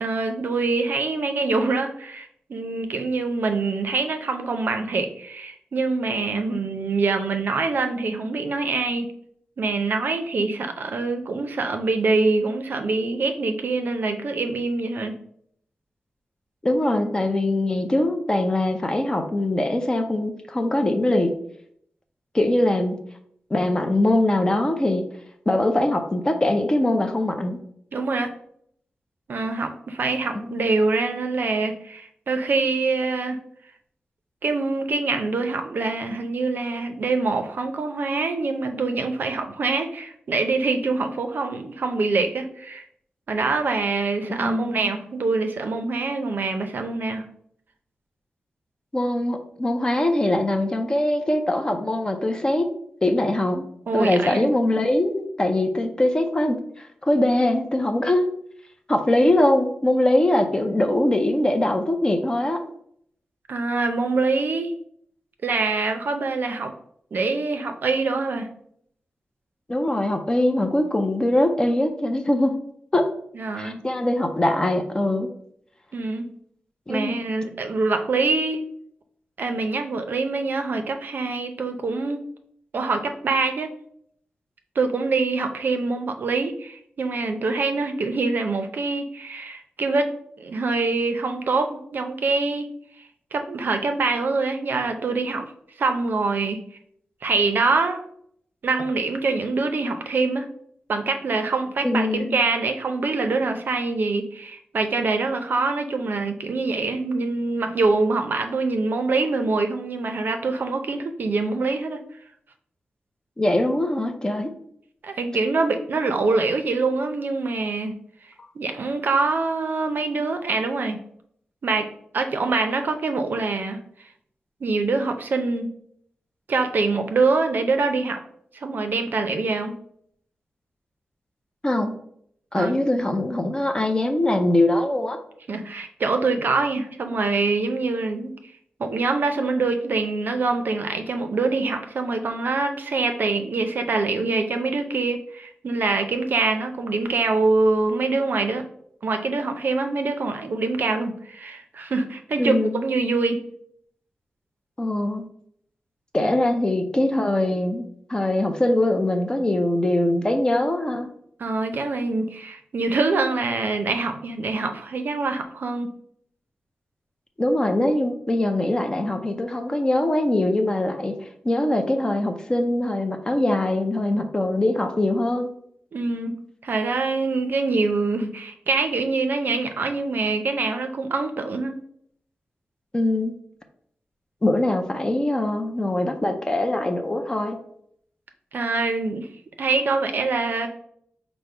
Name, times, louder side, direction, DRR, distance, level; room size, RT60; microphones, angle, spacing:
voice 1, 0.0-9.1 9.6-15.2 27.9-28.3 29.3-33.4 34.4-42.8 43.3-47.2 53.9-54.5 63.5-64.7 65.4-66.7 67.1-68.5 73.3-73.8 75.9-76.3 76.9-78.6 79.4-82.2 82.7-83.7 84.8-90.1 90.4-92.7 93.3-95.4 95.8-96.6 97.2-98.0 98.6-100.5 100.9-112.0 115.0-117.9 118.6-121.0 121.6-121.9 122.1-123.8 124.6-125.7 126.5-128.2 128.6-129.7 132.5-132.7 135.5-138.3 138.8-148.6 149.0-153.4 156.3-156.4 161.4-165.9 175.9-176.4 176.6-181.7 188.5-189.3 189.6-190.7, right 3 dB, 60° right, 6 dB, 0.5 m, -24 dB
voice 2, 16.6-21.3 22.3-23.0 23.5-25.1 25.5-27.6 30.3-30.6 44.3-44.9 48.9-52.7 53.0-53.6 53.9-58.3 58.9-62.6 69.7-72.6 72.9-73.1 73.6-75.3 76.9-77.2 101.8-102.4 113.4-114.5 131.6-131.9 132.5-135.2 152.4-152.9 154.8-155.2 156.1-161.1 167.4-171.2 171.4-175.5 182.9-183.4 184.4-187.6, left 1 dB, 20° left, 5 dB, 0.4 m, -22 dB
5.0 x 2.0 x 4.4 m, 0.67 s
wide cardioid pair, 165°, 4 cm